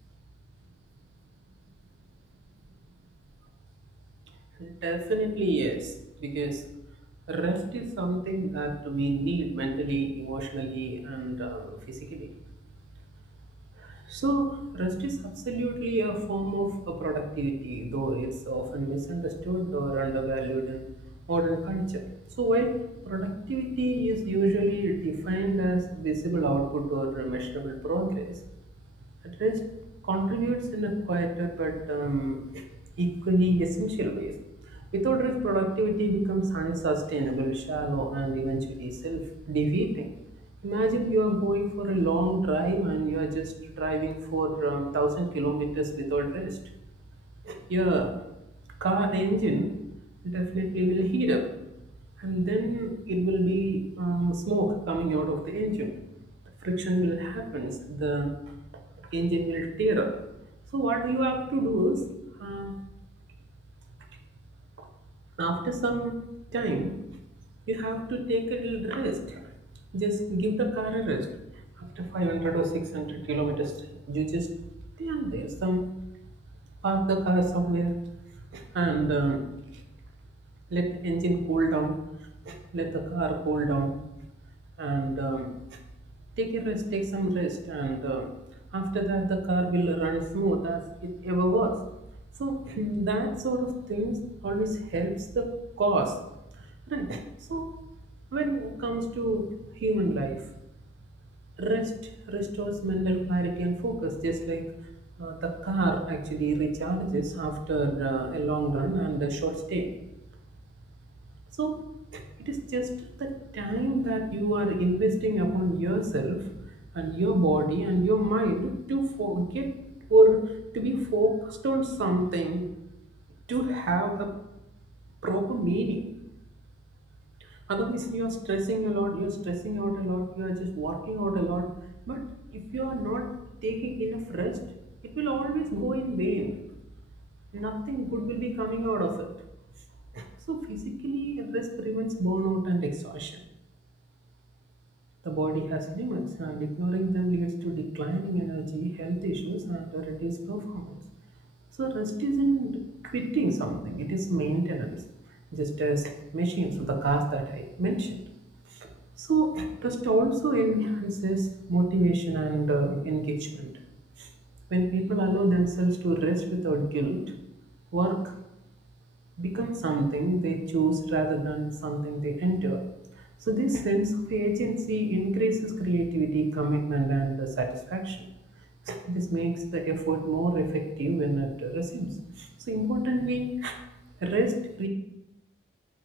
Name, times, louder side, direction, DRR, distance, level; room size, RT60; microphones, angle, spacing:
voice 1, 4.6-5.9 6.2-6.6 7.3-12.3 13.8-20.8 21.3-22.0 22.4-28.3 29.2-29.6 30.0-32.6 33.0-34.3 34.7-40.1 40.6-46.6 47.4-48.1 48.8-49.7 50.3-51.5 52.2-55.9 56.6-58.4 59.1-60.1 60.7-62.1 62.4-62.8 64.8-64.9 65.4-66.2 66.5-66.9 67.7-69.4 69.9-71.3 71.8-73.8 74.1-74.5 75.0-75.8 76.8-77.9 78.5-79.4 80.7-81.9 82.4-83.9 84.8-85.5 86.4-88.3 88.7-91.8 92.4-94.2 94.4-95.5 95.8-96.2 96.9-97.2 97.5-97.6 98.3-99.5 99.8-100.4 101.6-101.9 102.3-104.6 105.2-109.9 111.6-111.8 112.1-112.9 113.2-119.7 120.1-120.4 120.7-122.6 123.5-124.3 125.2-126.0 127.7-131.7 132.1-132.2 132.5-133.3 133.6-134.6 135.2-136.6 137.5-139.3 140.1-143.3 145.2-151.0 151.8-152.8 153.0-155.0 155.5-158.2 158.8-158.9 159.2-163.7 164.2-164.3 164.7-167.2 167.9-168.3 169.4-172.8 173.5-178.3 178.9-183.7 184.2-184.9, right 2 dB, 65° right, 5 dB, 0.4 m, -28 dB
2.9 x 2.3 x 2.8 m, 0.90 s
head